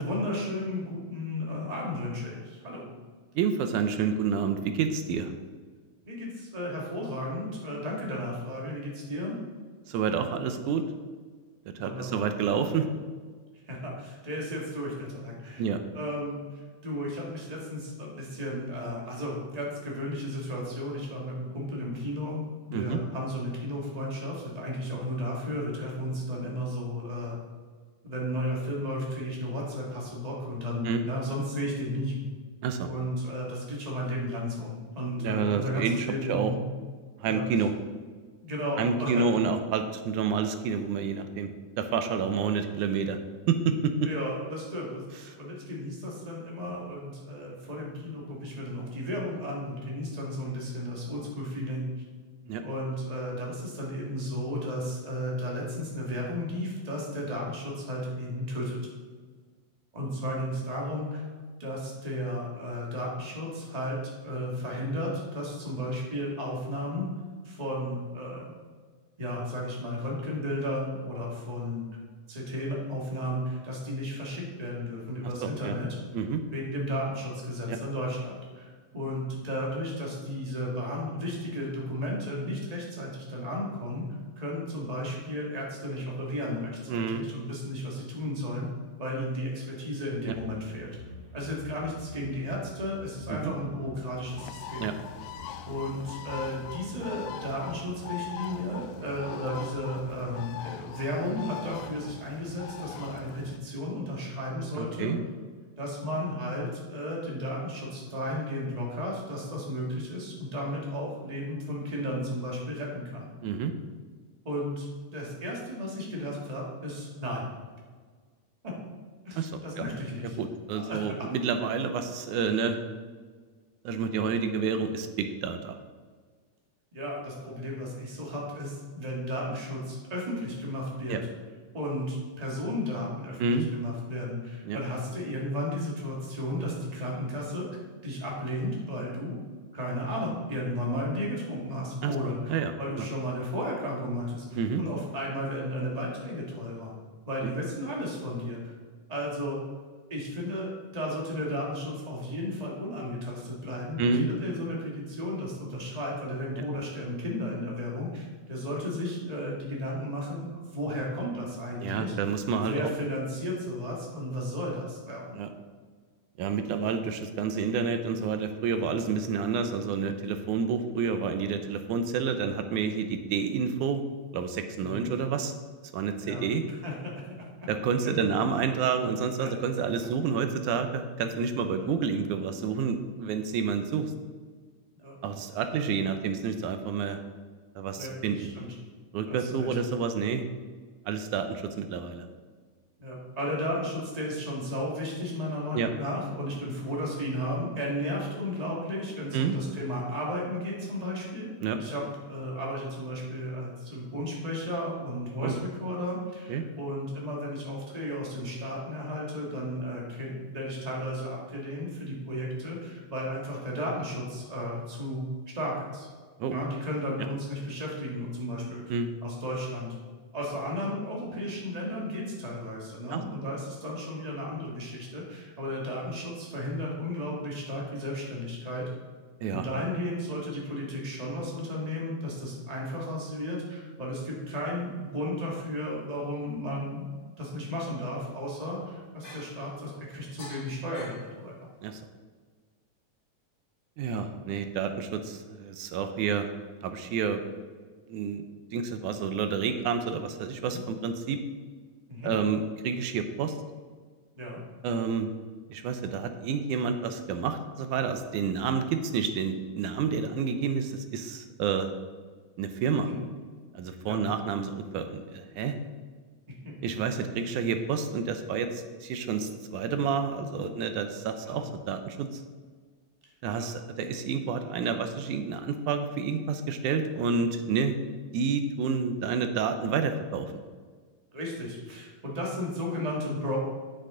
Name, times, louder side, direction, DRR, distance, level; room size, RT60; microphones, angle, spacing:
voice 1, 0.0-2.9 6.0-9.4 11.8-12.3 13.7-15.6 15.9-27.4 28.0-32.2 32.9-36.7 37.2-37.6 38.4-39.4 44.0-51.9 52.6-58.8 59.9-61.2 61.6-67.1 67.4-68.5 69.2-71.8 72.3-76.2 76.5-88.7 89.0-91.0 91.3-94.9 95.6-105.1 105.8-113.3 114.4-117.5 118.6-118.7 119.2-120.4 120.7-121.3 126.9-131.2 131.7-137.7 138.0-139.4 139.7-146.9 147.2-148.7 149.1-149.6 150.1-162.1 162.6-165.4 174.8-175.1 176.2-177.1 177.6-177.7 178.0-178.3 179.4-179.5 181.3-181.4 181.8-182.0 185.0-185.2 187.9-188.7 189.3-189.7 193.0-201.5 201.8-215.3 215.5-216.1 216.5-219.0 219.2-220.0 220.3-228.9 229.5-237.1 237.4-241.7 244.1-244.2 250.6-250.8 252.1-252.3 254.3-254.6 263.1-263.2 264.1-264.3 266.6-266.8 271.4-271.6 273.5-273.7 281.3-283.6, left 1 dB, 15° right, -3 dB, 1.5 m, -34 dB
voice 2, 3.4-5.3 9.9-10.8 11.8-12.9 15.6-15.8 22.7-23.0 30.9-31.0 32.6-32.9 35.2-36.5 37.2-37.7 38.8-41.5 41.8-43.2 43.5-44.1 52.5-52.6 75.4-75.8 76.1-76.4 77.7-77.8 86.9-87.3 90.2-90.3 93.3-93.6 94.8-94.9 104.8-105.2 113.4-113.7 119.4-119.8 120.4-122.8 123.9-125.8 131.1-131.2 133.4-133.7 134.7-134.8 142.0-143.1 144.6-144.8 154.0-154.3 156.6-156.7 161.8-162.9 165.3-165.5 166.4-174.0 174.3-175.5 175.9-176.7 177.7-184.1 185.2-187.2 187.8-188.4 189.1-190.5 191.1-192.3 195.7-195.9 199.3-199.6 201.6-201.8 205.4-205.5 206.5-206.6 216.4-216.6 218.9-219.1 223.1-223.2 229.4-229.7 241.8-242.0 244.0-246.5 246.8-247.4 248.1-248.4 248.7-251.4 252.2-253.6 254.8-255.3 255.7-261.9 262.6-263.1 263.7-265.8 266.8-272.4 273.4-278.0 278.3-280.5, right 6 dB, 85° right, 8 dB, 2.1 m, -29 dB
sound 1, 90.3-100.6, equal, 65° right, 2.3 m, -48 dB
Bird, 94.3-103.6, left 10 dB, 80° left, 1.7 m, -41 dB
sound 2, 234.6-234.8 235.7-235.8 236.7-236.8 237.4-237.5 238.0-238.1 239.2-239.8 240.1-241.5, left 2 dB, 60° left, 0.5 m, -47 dB
10.0 x 7.7 x 3.8 m, 1.5 s
omnidirectional pair, 3.5 m